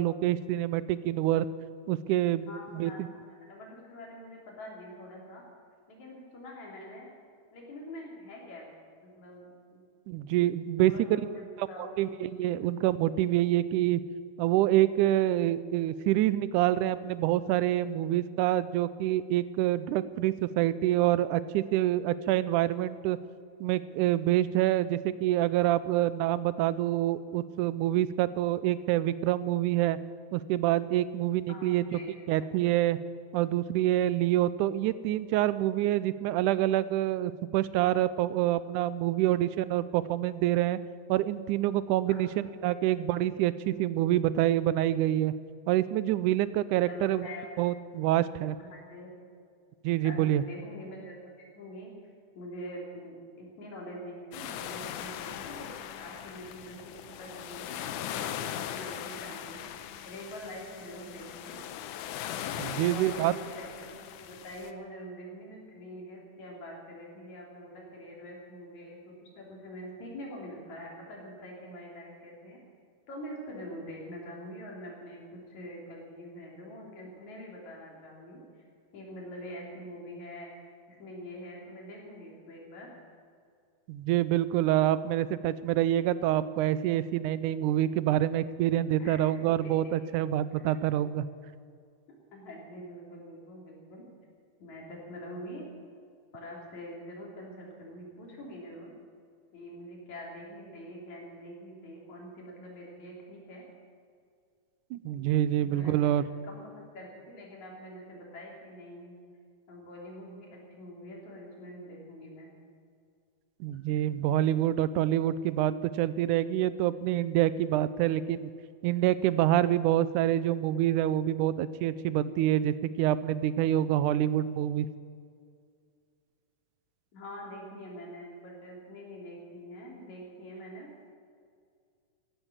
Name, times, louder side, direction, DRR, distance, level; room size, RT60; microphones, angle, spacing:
voice 1, 0.0-1.5 1.9-2.9 10.1-10.9 11.6-14.0 14.4-23.2 23.6-30.0 30.3-32.0 32.3-33.0 33.3-40.8 41.1-42.3 42.6-45.3 45.7-47.3 47.6-48.6 49.8-50.4 62.6-63.3 83.9-91.3 104.9-106.2 113.6-118.5 118.8-124.9, right 13 dB, 90° right, 16 dB, 2.1 m, -26 dB
voice 2, 2.4-3.0 3.4-5.4 5.9-7.1 7.5-8.7 9.0-9.8 10.8-12.0 31.5-31.7 31.9-32.1 32.4-32.5 42.1-42.2 42.6-42.8 46.8-47.5 48.6-49.1 50.0-51.9 52.3-59.7 60.0-61.6 62.8-72.6 73.1-78.4 78.9-80.5 81.0-82.9 89.0-90.0 92.3-94.0 94.6-95.7 96.3-98.9 99.5-103.6 105.6-109.1 109.7-112.5 127.1-130.9, equal, 65° left, -2 dB, 4.6 m, -45 dB
sound 1, 54.3-64.7, left 10 dB, 80° left, 2.2 m, -39 dB
15.0 x 12.5 x 7.4 m, 2.2 s
omnidirectional pair, 3.5 m